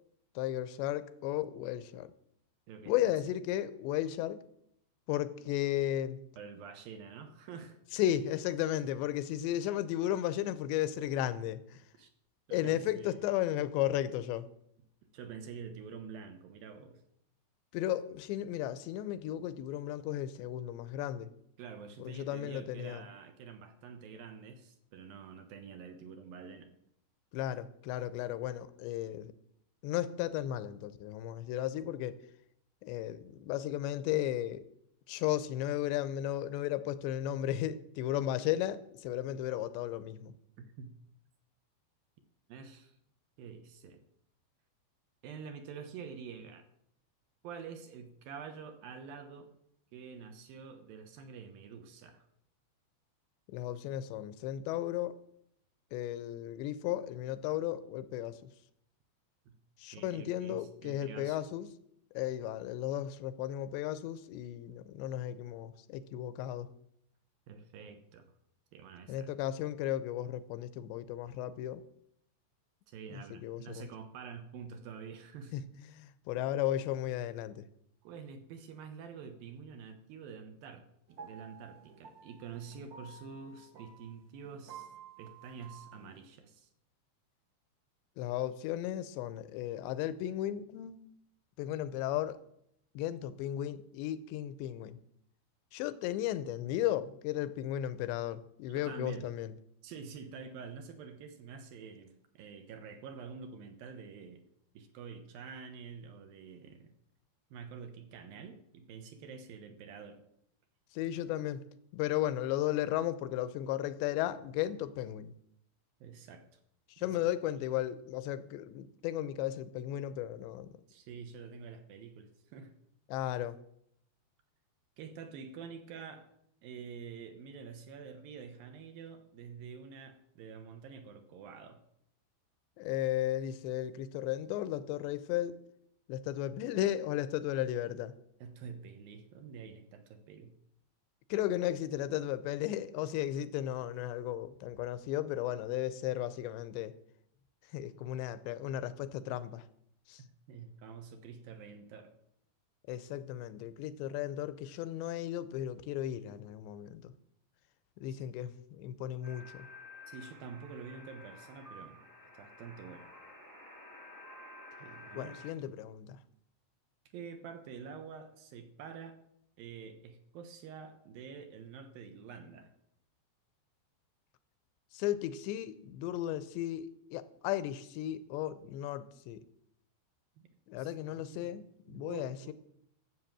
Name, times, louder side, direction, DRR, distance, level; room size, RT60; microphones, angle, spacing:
voice 1, 0.4-2.1 2.9-4.4 5.1-6.2 7.9-11.8 12.5-14.5 17.7-21.3 22.0-23.0 27.3-29.3 29.8-32.2 32.8-34.7 35.1-40.3 53.5-55.2 55.9-58.4 59.8-61.7 62.1-66.7 69.1-71.8 73.1-73.8 75.5-75.6 75.9-77.6 88.2-91.0 91.6-92.4 92.9-95.0 95.7-99.5 110.9-111.6 111.9-115.3 116.9-120.7 123.1-123.6 132.8-135.5 136.1-138.1 141.3-146.9 147.7-149.7 150.1-150.2 152.9-157.1 158.0-159.7 165.1-166.2 174.9-179.4 180.7-182.5, left 12 dB, 85° left, 14 dB, 2.9 m, -35 dB
voice 2, 2.7-3.1 6.4-7.8 12.0-12.1 12.5-13.2 15.1-17.0 21.6-26.7 40.6-41.0 42.5-43.0 43.4-44.0 45.2-46.7 47.4-49.5 49.9-52.2 59.5-59.6 59.9-61.4 67.5-68.3 68.7-69.3 72.9-75.6 78.0-84.9 85.2-86.7 98.7-99.3 99.8-104.4 104.7-106.9 107.5-110.2 116.0-116.6 117.0-117.2 120.9-122.7 125.0-126.3 126.6-131.8 138.4-140.5 150.2-152.1 158.1-158.2 160.1-162.0 162.3-163.1 164.8-165.5 167.1-169.2 169.6-172.7 180.8-181.5 181.9-182.5, right 6 dB, 70° right, 8 dB, 2.5 m, -47 dB
sound 1, 81.1-86.3, right 5 dB, 55° right, 1.6 m, -52 dB
sound 2, 159.2-165.5, left 2 dB, 15° right, 0.6 m, -52 dB
13.0 x 7.8 x 7.5 m, 0.73 s
omnidirectional pair, 5.1 m